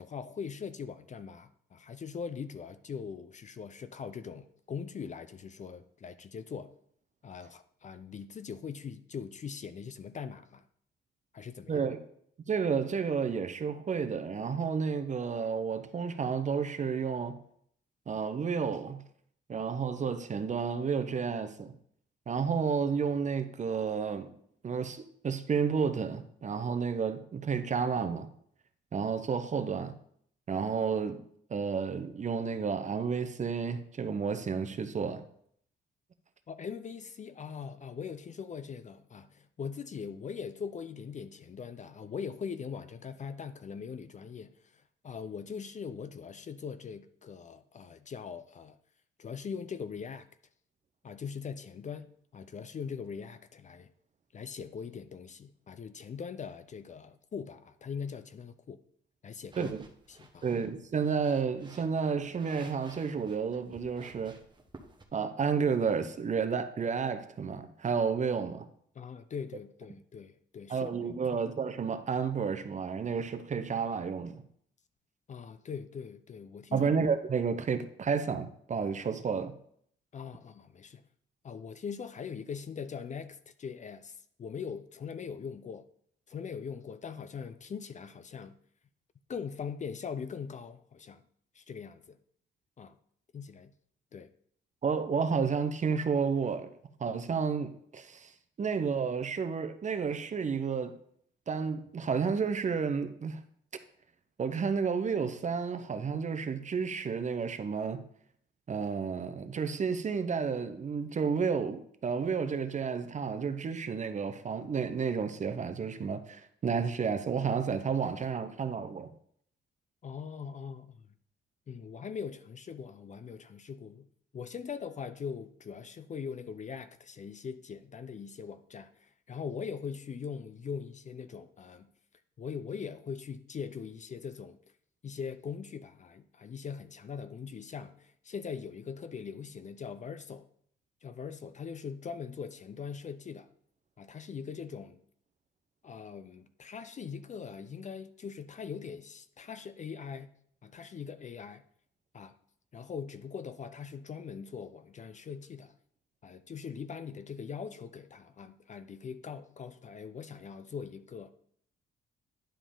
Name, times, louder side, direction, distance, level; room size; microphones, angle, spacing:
voice 1, 0.0-6.7 7.2-10.6 11.3-11.8 36.5-48.8 49.2-50.3 51.0-53.9 54.3-58.8 59.2-59.7 60.1-60.5 68.9-70.9 71.3-71.4 75.3-76.9 80.1-81.0 81.4-85.9 86.3-88.6 89.3-91.2 91.5-92.2 92.8-93.0 93.3-93.7 94.1-94.3 120.0-121.1 121.7-124.1 124.3-131.9 132.4-134.6 135.0-140.5 141.0-143.5 144.0-145.0 145.8-150.3 150.6-151.6 152.1-152.4 152.7-155.7 156.2-161.3, left 6 dB, 35° left, 0.5 m, -41 dB
voice 2, 11.7-12.0 12.5-17.4 18.1-19.0 19.5-21.7 22.3-24.3 24.6-28.3 28.9-29.9 30.5-31.2 31.5-35.2 59.6-59.8 60.4-64.3 65.1-68.7 70.7-74.4 76.7-79.5 94.8-96.7 97.0-98.3 98.6-100.9 101.5-103.4 104.4-108.0 108.7-119.1, right 6 dB, 35° right, 0.8 m, -31 dB
sound 1, 59.4-65.0, right 3 dB, 20° right, 1.2 m, -54 dB
10.0 x 4.9 x 3.8 m
cardioid pair, 90°, 20 cm